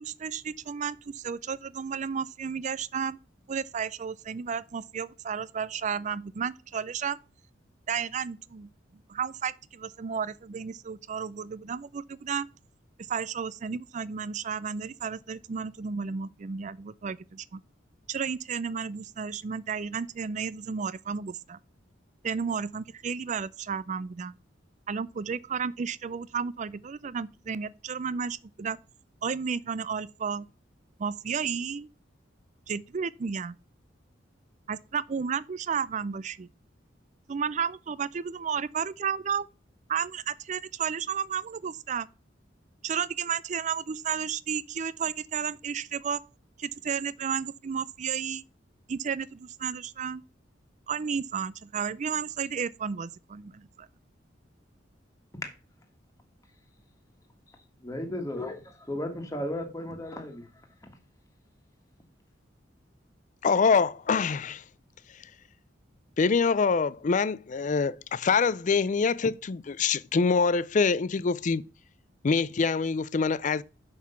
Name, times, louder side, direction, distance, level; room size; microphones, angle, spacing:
voice 1, 0.0-3.2 3.5-7.2 7.9-12.5 13.1-17.6 18.1-21.6 22.2-24.4 24.9-28.8 29.2-30.5 31.0-31.9 32.7-33.6 34.7-36.5 37.3-39.5 39.9-42.1 42.8-46.2 46.6-48.4 48.9-50.2 50.9-53.9, right 6 dB, 40° right, 0.4 m, -32 dB
voice 2, 57.8-60.5, left 1 dB, 15° left, 1.6 m, -34 dB
voice 3, 63.4-64.6 66.2-71.6 72.2-73.6, left 5 dB, 40° left, 0.4 m, -25 dB
6.5 x 6.0 x 5.6 m
head